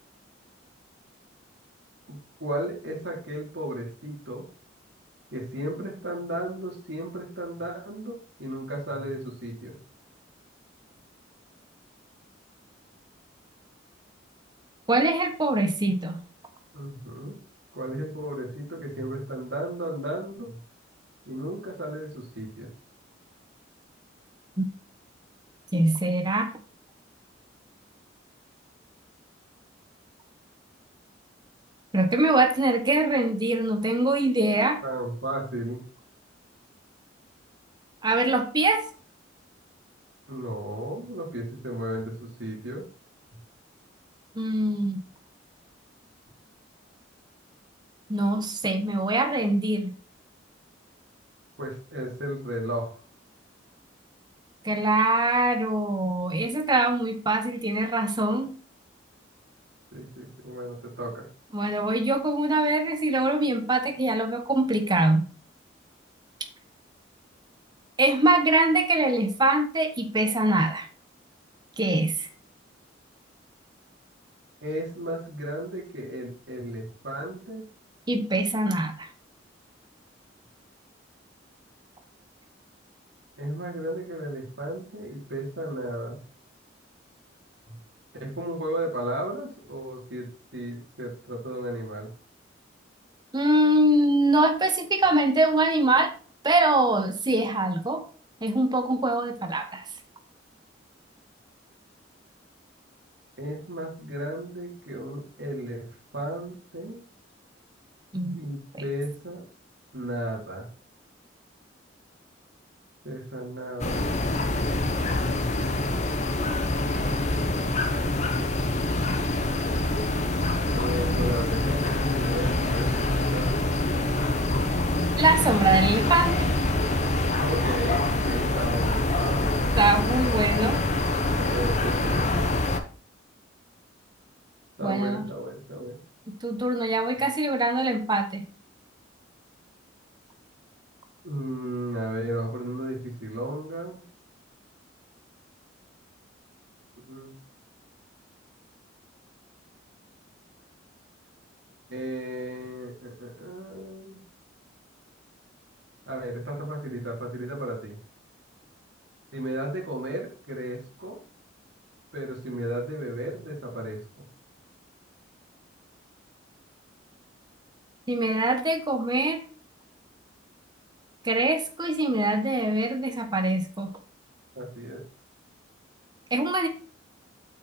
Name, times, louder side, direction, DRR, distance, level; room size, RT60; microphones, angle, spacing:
voice 1, 2.1-4.4 5.3-9.7 16.7-17.3 17.7-20.6 21.3-22.7 34.8-35.8 40.3-42.9 51.6-53.0 59.9-61.3 74.6-77.6 83.4-86.2 87.7-87.8 88.2-92.1 103.4-105.9 106.1-107.0 108.3-109.4 109.9-110.7 113.0-114.0 116.7-118.5 120.7-123.6 127.4-130.3 131.2-132.2 134.8-136.0 141.2-144.0 147.0-147.4 151.9-154.2 156.1-158.0 159.3-161.2 162.1-164.0 174.6-175.0, right 1 dB, 70° right, -1 dB, 4.0 m, -34 dB
voice 2, 14.9-16.2 24.6-24.7 25.7-26.5 31.9-34.8 38.0-38.8 44.3-45.0 48.1-49.9 54.6-58.5 61.5-65.3 68.0-70.9 71.8-72.3 78.1-79.1 93.3-96.1 96.4-98.0 98.4-99.8 108.1-108.4 108.7-108.8 125.2-126.5 129.8-130.8 134.8-135.2 136.4-138.4 168.1-169.4 171.2-173.9 176.3-176.7, right 2 dB, 25° right, 6 dB, 1.4 m, -23 dB
sound 1, 113.8-132.8, left 2 dB, 40° left, 1.1 m, -25 dB
8.3 x 6.1 x 4.5 m, 0.40 s
head